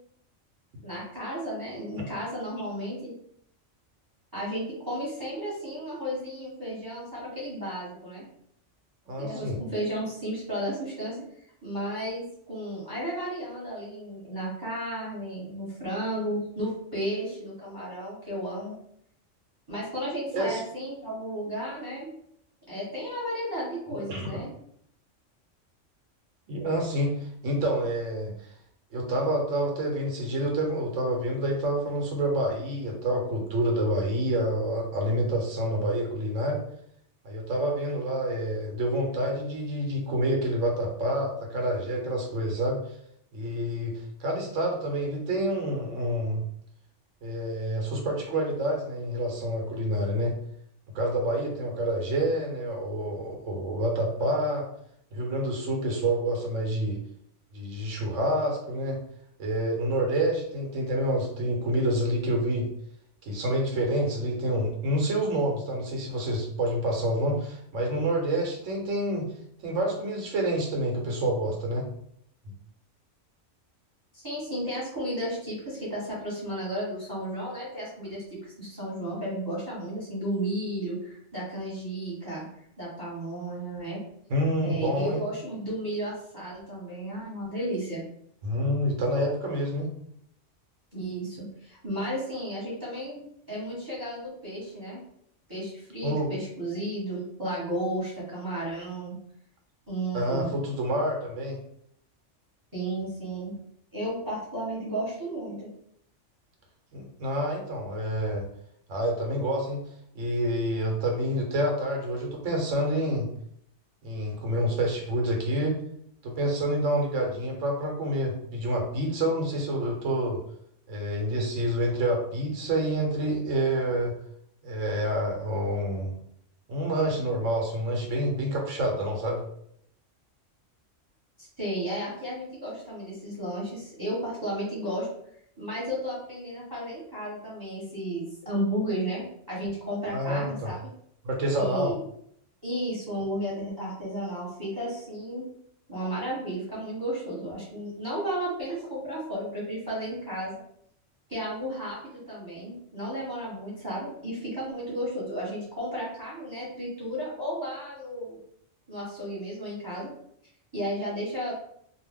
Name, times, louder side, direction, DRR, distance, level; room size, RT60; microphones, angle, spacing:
voice 1, 0.8-3.1 4.3-8.2 9.2-11.2 11.6-18.7 19.7-22.1 22.7-24.5 74.1-82.4 82.8-84.0 84.6-88.0 90.9-95.0 95.5-99.1 99.9-100.5 102.7-103.6 103.9-105.7 131.6-135.1 135.6-140.9 141.6-142.0 142.6-145.4 145.9-150.6 151.3-158.4 158.9-160.1 160.7-161.6, right 1 dB, 20° right, -7 dB, 1.0 m, -33 dB
voice 2, 9.1-9.6 20.3-20.6 24.1-24.3 26.5-28.3 28.9-36.6 37.2-42.8 43.3-46.4 47.2-50.4 50.9-54.7 55.1-57.0 57.5-59.0 59.4-62.7 63.2-69.2 69.6-71.9 84.3-85.2 88.4-89.9 96.0-96.3 100.1-101.6 106.9-108.4 108.9-109.8 110.1-113.3 114.0-115.8 116.2-120.4 120.9-124.1 124.6-126.2 126.7-129.4 140.1-140.7 141.2-141.9, right 1 dB, 80° right, 0 dB, 1.1 m, -28 dB
2.4 x 2.2 x 3.5 m, 0.70 s
omnidirectional pair, 1.3 m